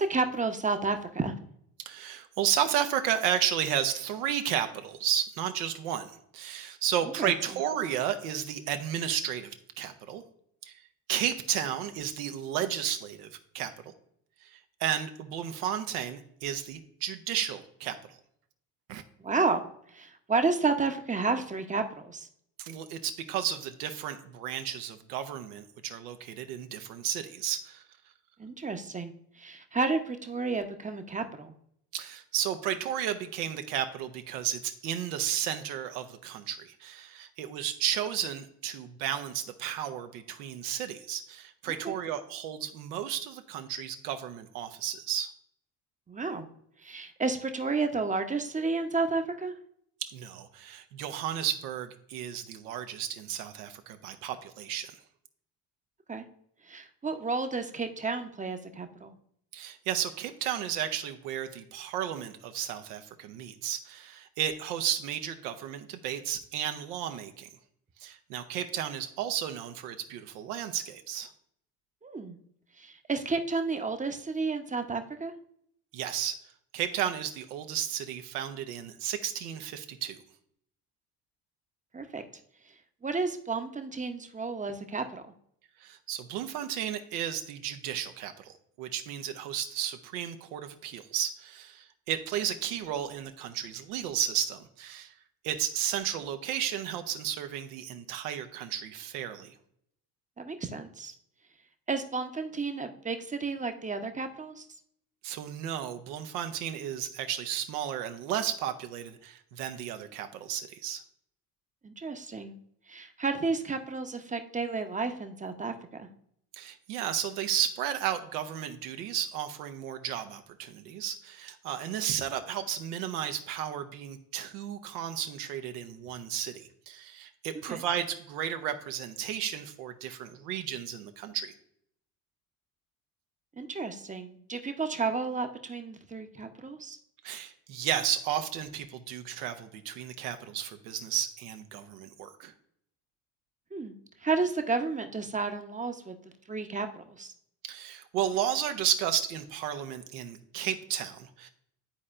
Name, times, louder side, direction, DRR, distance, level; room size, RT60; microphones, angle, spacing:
voice 1, 0.0-1.4 7.2-7.3 19.2-19.7 19.9-22.3 28.4-31.5 41.8-41.9 46.1-46.5 46.8-49.5 56.1-56.2 56.7-59.2 72.0-72.4 72.8-75.3 81.9-82.2 83.0-85.2 100.4-101.1 101.9-104.6 111.8-112.6 112.9-115.7 116.0-116.1 127.7-127.8 133.6-137.0 143.7-143.9 144.2-146.1 146.5-147.3, right 4 dB, 15° right, 7 dB, 0.8 m, -31 dB
voice 2, 1.9-10.2 10.6-10.8 11.1-13.7 14.4-18.0 18.9-19.0 22.6-27.8 31.9-45.3 50.0-54.9 59.5-67.5 68.0-71.3 75.9-76.4 76.7-80.2 85.8-95.1 95.4-99.5 105.2-111.0 116.5-131.5 137.2-142.5 147.6-151.5, right 10 dB, 75° right, 7 dB, 0.9 m, -33 dB
11.5 x 4.3 x 2.5 m, 0.69 s
hypercardioid pair, 65°, 47 cm